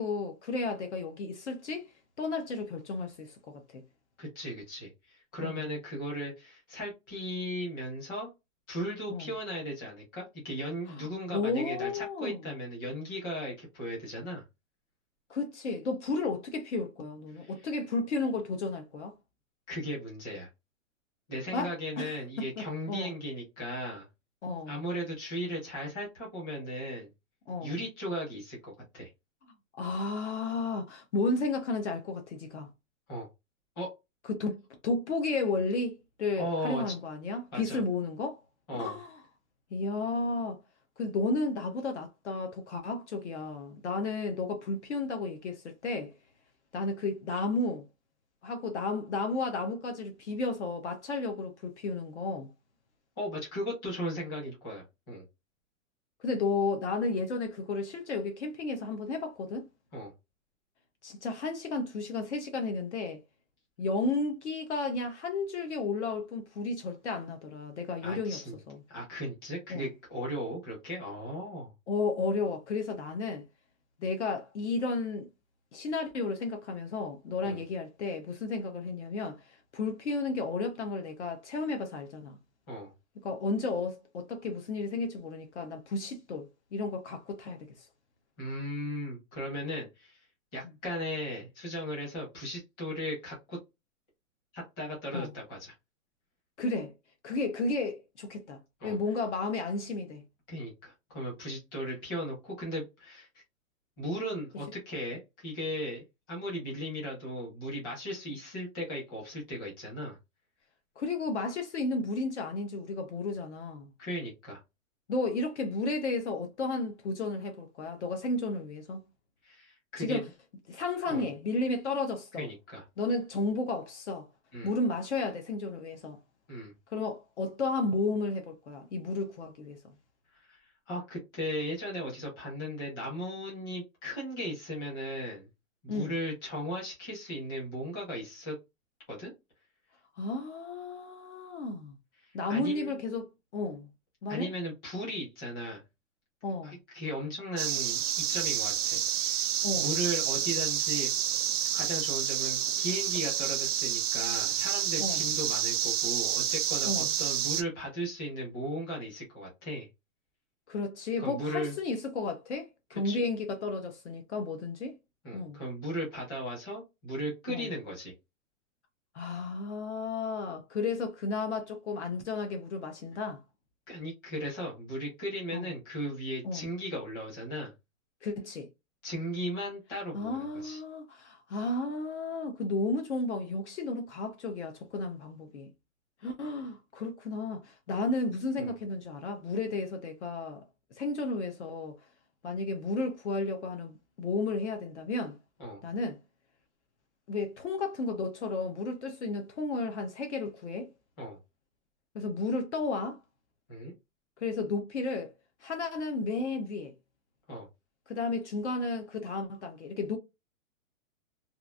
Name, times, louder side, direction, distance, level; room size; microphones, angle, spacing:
voice 1, 0.0-1.9 2.2-3.8 5.4-5.6 9.1-9.3 11.0-12.4 15.3-19.1 21.5-22.1 22.4-23.1 24.4-24.8 27.5-27.8 29.8-32.7 34.3-38.4 38.7-39.2 39.7-40.6 41.0-46.1 46.7-47.9 48.4-52.5 56.2-59.7 61.0-63.2 63.8-68.4 68.7-68.8 69.7-69.9 71.9-73.4 74.0-75.3 75.7-82.4 83.2-86.5 86.7-87.9 95.1-95.3 96.6-96.9 97.2-100.2 111.0-113.9 115.1-119.0 120.0-120.3 120.7-122.5 123.0-124.3 124.6-126.2 126.9-129.8 135.9-136.1 140.2-142.0 142.3-143.3 143.5-143.9 144.2-144.5 146.4-146.8 149.6-149.9 155.0-155.2 156.8-157.1 160.7-165.0 165.3-165.6 167.5-167.7 169.1-173.4 175.5-175.7 176.4-176.7 178.2-178.7 180.1-185.7 186.2-190.6 191.0-192.0 192.4-195.4 195.8-196.2 197.3-200.9 202.1-203.2 204.4-205.3 205.6-206.9 208.1-210.2, left 3 dB, 60° left, 0.7 m, -33 dB
voice 2, 4.2-8.3 8.7-14.4 17.3-17.5 19.7-20.5 21.3-24.1 24.7-27.1 27.6-29.1 33.1-33.3 33.8-33.9 36.4-36.9 37.5-37.8 38.7-39.0 53.2-55.2 59.9-60.1 68.0-68.6 68.9-71.7 77.4-77.6 82.7-82.9 88.4-90.2 90.5-93.6 94.5-95.7 98.8-99.0 100.5-103.3 104.0-110.2 114.0-114.6 119.4-120.2 121.1-121.3 122.4-122.8 124.5-124.7 126.5-126.7 130.5-135.5 135.8-138.5 139.1-139.3 142.2-143.1 144.3-145.8 146.6-151.1 151.7-159.9 161.2-161.8 163.0-163.2 165.2-168.1 173.9-177.7 179.0-180.8 188.6-188.7 195.6-195.8 201.2-201.4 203.7-203.9 207.5-207.7, equal, 15° left, 0.9 m, -37 dB
sound 1, 147.6-157.6, right 10 dB, 65° right, 0.5 m, -29 dB
2.9 x 2.4 x 2.3 m
hypercardioid pair, 180°, 40 cm